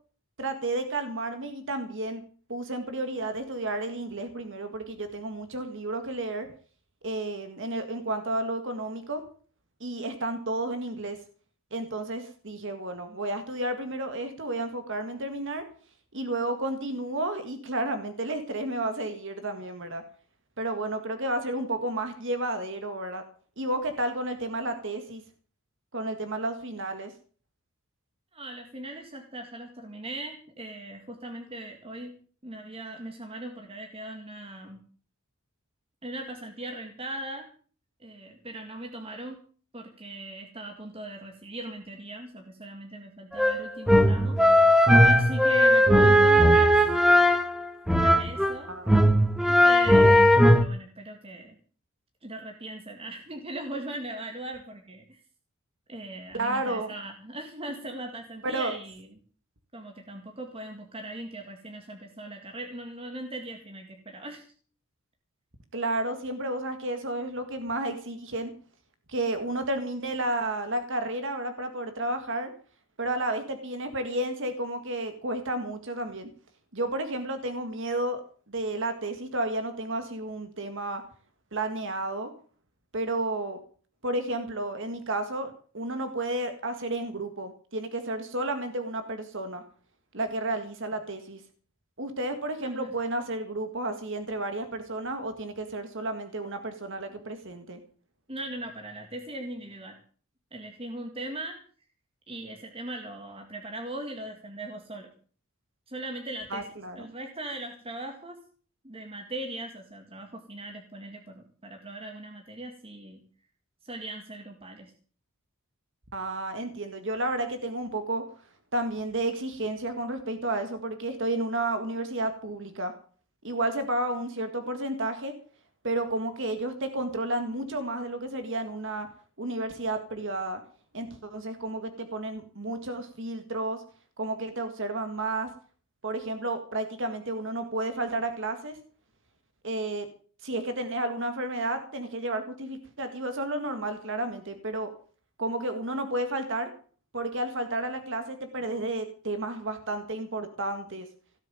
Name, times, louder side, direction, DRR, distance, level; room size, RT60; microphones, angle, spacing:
voice 1, 0.4-2.2 2.5-6.5 7.0-9.2 9.8-11.2 11.7-15.6 16.1-20.0 20.6-23.2 23.6-25.2 25.9-27.1 48.7-49.0 56.3-56.9 58.5-58.7 65.7-68.5 69.1-72.5 73.0-76.3 76.7-78.2 78.5-81.0 81.5-82.3 82.9-83.6 84.0-89.6 90.1-91.4 92.0-97.8 106.5-107.1 116.1-118.3 118.7-122.9 123.4-125.3 125.8-129.1 129.4-130.6 130.9-133.8 134.2-135.5 136.0-138.8 139.6-140.1 140.4-144.9 145.4-146.7 147.1-151.1, right 2 dB, 55° right, 7 dB, 1.7 m, -31 dB
voice 2, 28.3-32.1 32.4-34.8 36.0-37.5 38.0-39.4 39.7-44.7 45.0-47.0 48.0-49.0 49.5-51.6 52.2-55.2 55.9-59.1 59.7-64.5 92.6-92.9 98.3-100.0 100.5-101.6 102.3-105.1 105.9-106.6 107.0-108.4 108.8-113.2 113.8-114.9, right 1 dB, 25° right, 3 dB, 2.0 m, -39 dB
sound 1, 43.3-48.5 48.9-50.6, equal, ahead, 1.2 m, -18 dB
17.0 x 7.5 x 9.2 m, 0.43 s
head